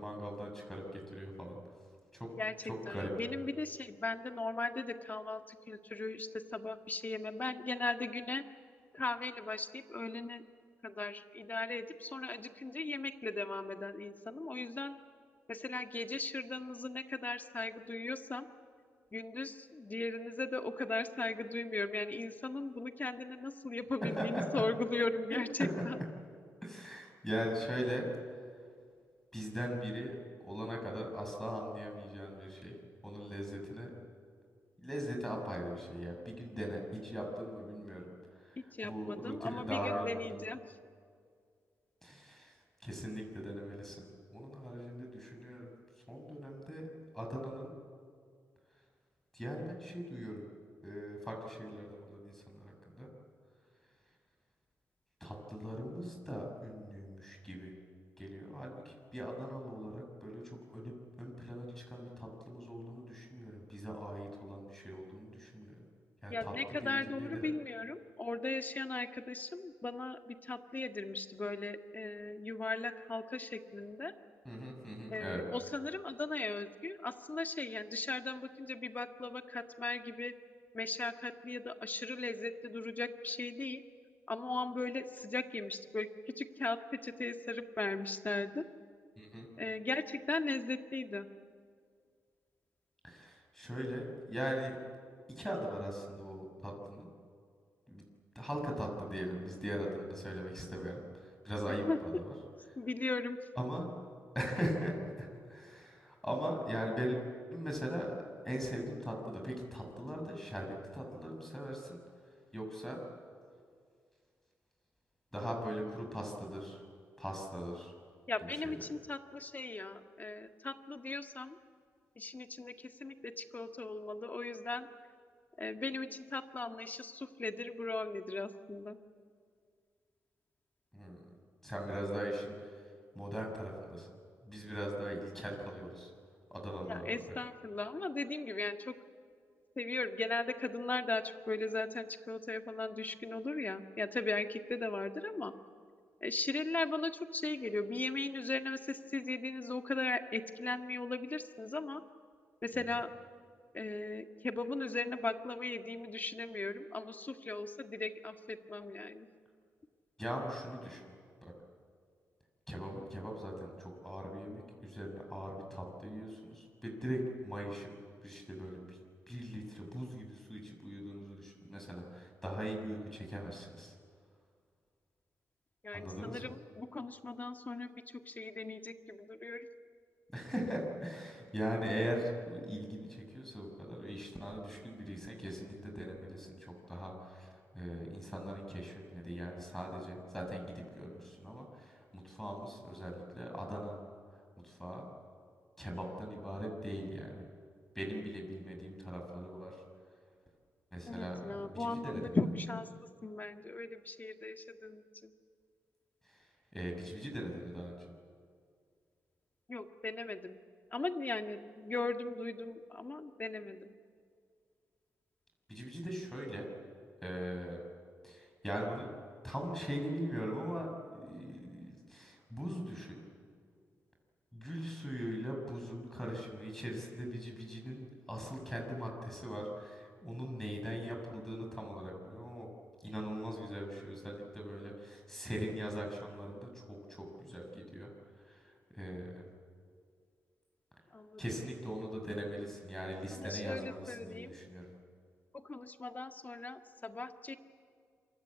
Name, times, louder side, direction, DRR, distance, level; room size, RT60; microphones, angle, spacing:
voice 1, 0.0-1.6 2.1-2.3 2.7-3.1 24.0-24.4 26.6-28.0 29.3-32.8 33.0-33.9 34.8-38.1 38.5-38.6 38.8-40.5 42.0-44.0 44.3-45.7 46.1-47.7 49.3-50.4 50.8-53.1 55.2-57.7 58.2-65.7 66.2-66.5 66.8-67.5 74.4-75.4 89.2-89.5 93.0-94.8 95.3-97.1 97.9-98.0 98.3-102.3 103.6-103.9 104.3-107.2 107.5-108.2 108.4-110.7 110.9-112.0 112.5-113.0 115.3-116.8 117.2-117.9 118.4-118.7 130.9-131.2 131.6-132.5 133.1-134.1 134.4-136.1 136.5-137.1 160.2-161.0 162.7-167.9 168.2-169.0 169.3-173.9 175.9-176.4 180.3-186.6 186.9-187.5 187.7-193.9 194.6-195.1 195.8-197.4 197.9-199.8 200.9-202.4 206.7-208.0 215.7-216.7 217.2-217.8 218.2-219.1 219.4-223.2 224.5-232.7 233.0-238.1 238.4-238.6 238.9-239.4 241.4-244.9, equal, 5° left, 1 dB, 6.5 m, -41 dB
voice 2, 2.4-8.4 8.9-10.4 10.8-14.9 15.5-18.5 19.1-26.0 38.8-40.6 66.3-74.1 75.1-80.3 80.7-83.8 84.3-86.1 86.3-88.6 89.6-91.3 101.8-102.0 102.8-103.4 118.3-121.6 122.2-124.9 125.6-129.0 136.8-138.9 139.8-145.5 146.2-152.0 152.6-153.1 153.7-159.3 175.8-179.7 201.1-205.3 209.7-210.6 210.9-213.9 241.1-241.4 243.3-244.5 245.5-247.6, left 3 dB, 30° left, 6 dB, 1.8 m, -38 dB
27.5 x 24.0 x 8.7 m, 2.1 s
cardioid pair, 75°, 6 cm